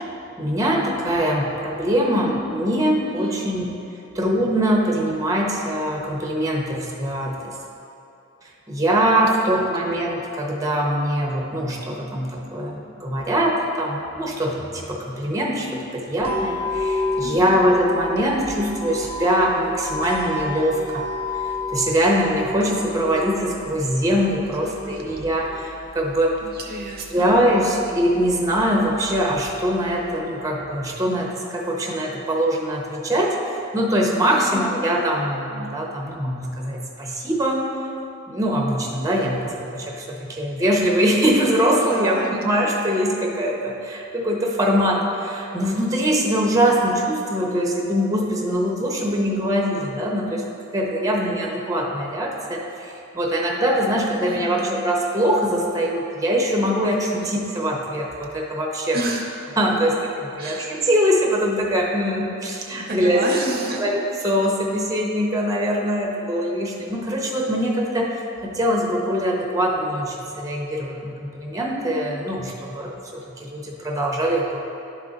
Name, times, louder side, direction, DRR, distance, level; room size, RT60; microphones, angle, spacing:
voice 1, 0.4-3.7 4.1-7.4 8.7-21.1 21.7-26.3 27.1-37.6 38.3-42.1 42.4-50.4 50.7-59.0 59.6-63.2 63.8-68.2 68.5-72.9 73.4-74.6, equal, 15° right, -1 dB, 0.8 m, -22 dB
voice 2, 3.1-3.5 9.3-9.6 17.2-17.6 24.6-25.0 26.4-27.3 34.3-34.6 41.9-42.3 54.2-54.9 57.2-57.3 58.9-59.3 60.4-60.8 62.5-62.6 62.9-63.9, right 1 dB, 50° right, 0 dB, 0.7 m, -30 dB
sound 1, 16.2-30.2, left 2 dB, 50° left, 0.9 m, -32 dB
11.0 x 3.8 x 3.9 m, 2.8 s
head